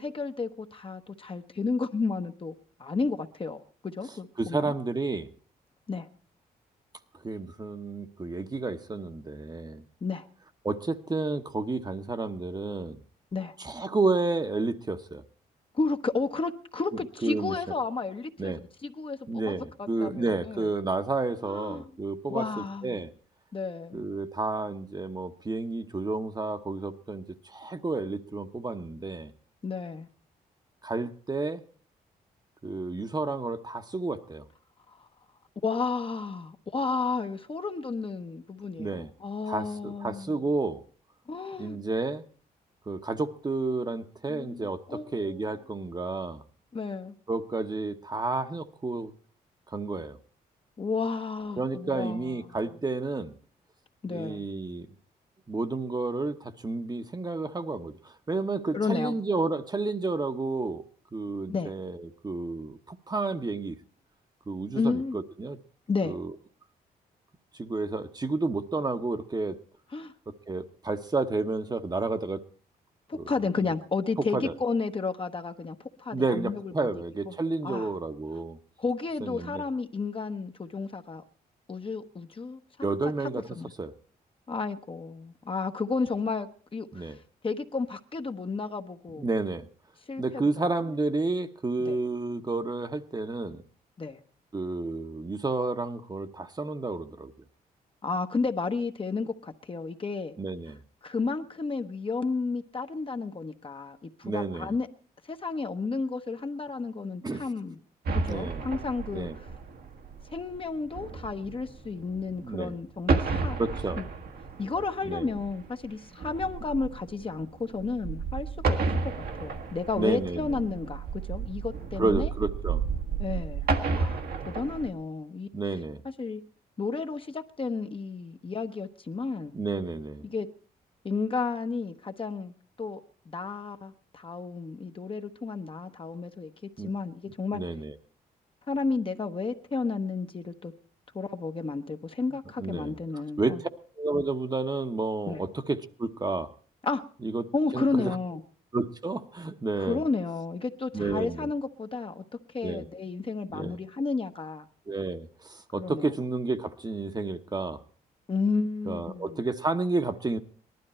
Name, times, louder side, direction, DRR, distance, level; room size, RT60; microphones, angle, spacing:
voice 1, 0.0-4.7 5.9-6.1 10.0-10.3 13.3-13.6 15.7-19.5 19.8-20.7 21.4-21.9 22.3-23.0 23.5-24.0 29.6-30.1 34.9-35.1 35.6-40.4 41.3-41.8 44.3-45.4 46.7-47.1 50.8-52.4 54.0-54.4 58.7-59.1 61.5-61.7 64.7-65.2 65.9-66.2 69.9-70.1 73.1-76.9 77.3-77.4 77.6-77.9 78.8-81.2 81.7-83.0 83.6-83.7 84.5-89.3 90.1-90.7 91.8-92.0 94.0-94.2 98.0-100.3 101.0-104.9 105.2-107.8 108.1-109.5 110.3-113.6 114.0-114.1 114.6-119.1 119.4-122.3 123.2-125.5 126.2-126.4 126.8-129.5 130.2-130.5 131.0-133.0 133.3-137.6 138.7-140.7 141.1-143.6 145.3-145.4 146.8-147.0 147.5-148.4 149.8-152.2 152.5-154.7 155.8-156.1 158.3-159.4, left 4 dB, 35° left, 7 dB, 1.0 m, -32 dB
voice 2, 4.4-5.3 7.2-9.8 10.6-13.0 13.6-15.2 17.2-17.5 18.4-18.6 19.3-23.1 23.9-29.3 30.8-31.6 32.6-34.4 38.8-39.1 39.5-40.8 41.6-42.2 42.9-46.4 47.3-49.1 49.7-50.2 51.6-53.4 54.1-54.9 55.5-60.8 61.1-63.7 64.5-65.6 66.0-66.3 67.5-69.6 70.5-72.4 73.6-73.7 74.3-74.5 76.1-78.6 79.2-79.6 82.8-83.4 83.8-83.9 86.9-87.2 89.2-89.7 90.2-93.6 94.5-97.3 100.4-100.8 104.2-104.7 107.2-107.4 108.3-108.6 109.1-109.4 112.4-112.7 113.6-114.0 115.0-115.3 120.0-120.6 122.0-122.8 125.5-126.0 129.5-130.3 136.8-136.9 137.5-137.9 142.6-143.0 143.4-143.6 144.0-146.5 147.2-147.4 147.7-148.2 148.7-150.0 150.9-151.5 152.6-152.8 153.5-153.8 154.9-157.8 158.9-160.4, right 3 dB, 25° right, 7 dB, 1.0 m, -31 dB
sound 1, 108.0-112.7 113.0-124.9, right 4 dB, 70° right, 1.5 m, -32 dB
19.0 x 12.0 x 4.3 m, 0.42 s
cardioid pair, 80°, 16 cm